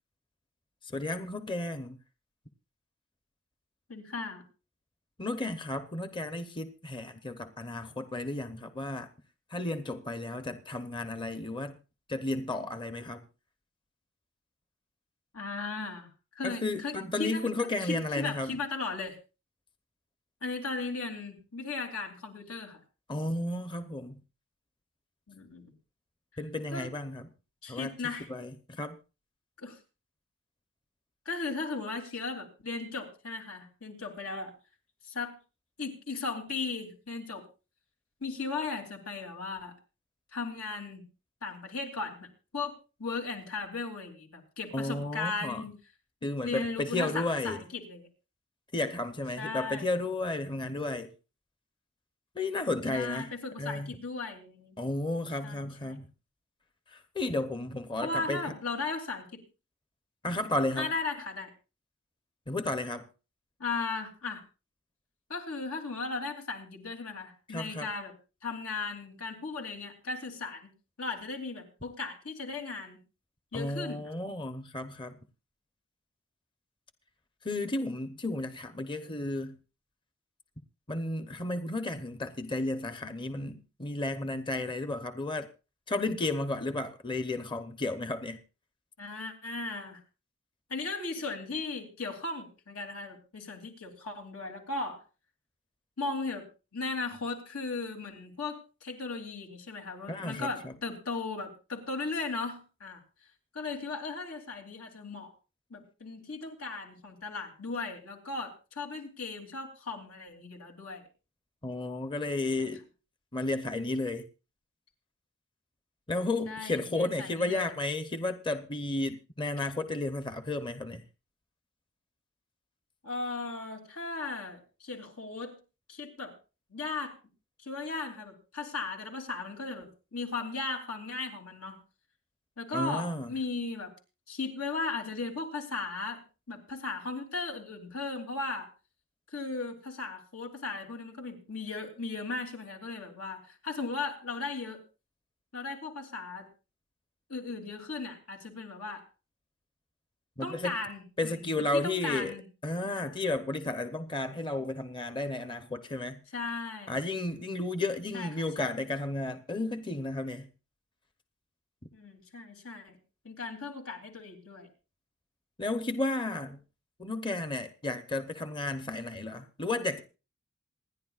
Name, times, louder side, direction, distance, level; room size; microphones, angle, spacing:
voice 1, 0.8-2.0 5.2-9.1 9.5-11.8 12.1-13.2 16.4-18.6 23.1-24.2 26.4-27.3 27.7-27.9 28.3-29.0 44.7-45.7 46.2-47.6 48.7-51.1 52.3-53.3 53.6-54.0 54.8-56.1 56.9-58.5 60.2-60.9 62.5-63.1 67.5-67.9 73.5-75.2 77.4-79.6 80.9-85.5 85.9-88.4 100.1-100.7 111.6-112.8 113.3-114.3 116.1-121.0 132.7-133.3 150.4-150.8 151.2-152.3 152.6-156.2 156.9-160.5 165.6-166.6 167.0-170.0, left 2 dB, 25° left, 0.8 m, -33 dB
voice 2, 3.9-4.4 15.3-16.1 16.3-16.9 17.2-19.2 20.4-22.8 25.3-25.7 26.7-26.9 27.6-28.3 29.6-29.8 31.2-34.5 35.0-35.4 35.8-37.4 38.2-39.7 40.3-41.0 41.4-42.3 42.5-45.7 46.2-48.1 49.4-49.9 52.9-54.8 55.4-56.0 58.0-59.4 60.8-61.5 63.6-64.4 65.3-68.1 68.4-70.7 71.0-73.0 73.5-74.1 89.0-90.0 90.7-95.0 96.0-96.5 96.7-103.0 103.5-105.3 105.7-111.0 112.6-112.7 116.5-117.7 123.0-125.6 125.9-126.3 126.7-127.2 127.6-131.8 132.6-133.9 134.3-138.7 139.3-144.8 145.5-146.5 147.3-149.0 150.4-152.4 152.8-153.1 156.3-157.0 158.1-158.3 158.6-158.7 161.9-163.0 163.2-164.7, left 3 dB, 85° left, 3.0 m, -37 dB
27.5 x 10.5 x 2.4 m
head